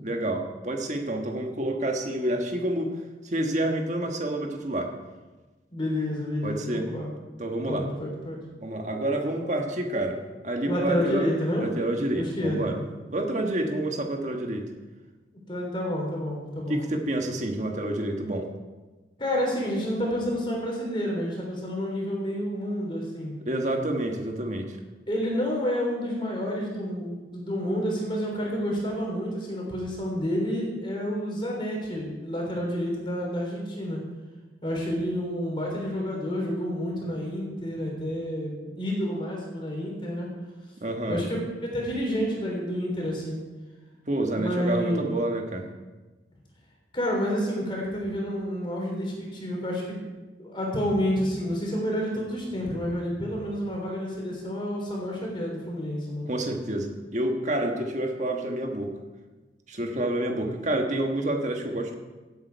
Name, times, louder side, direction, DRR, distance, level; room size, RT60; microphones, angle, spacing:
voice 1, 0.0-3.0 3.2-4.9 6.4-6.9 7.4-7.9 8.6-11.3 11.6-12.8 13.1-14.6 16.7-18.5 23.5-24.8 40.8-41.2 44.1-45.7 56.3-58.9 59.7-61.9, right 1 dB, 40° right, 3 dB, 1.5 m, -28 dB
voice 2, 5.7-7.1 7.6-8.4 10.6-11.7 12.1-12.7 15.5-16.8 19.2-23.3 25.1-34.0 34.6-40.3 41.1-43.4 44.3-45.1 46.9-50.0 50.4-56.3, equal, 25° left, -2 dB, 3.4 m, -29 dB
16.5 x 8.5 x 4.6 m, 1.2 s
head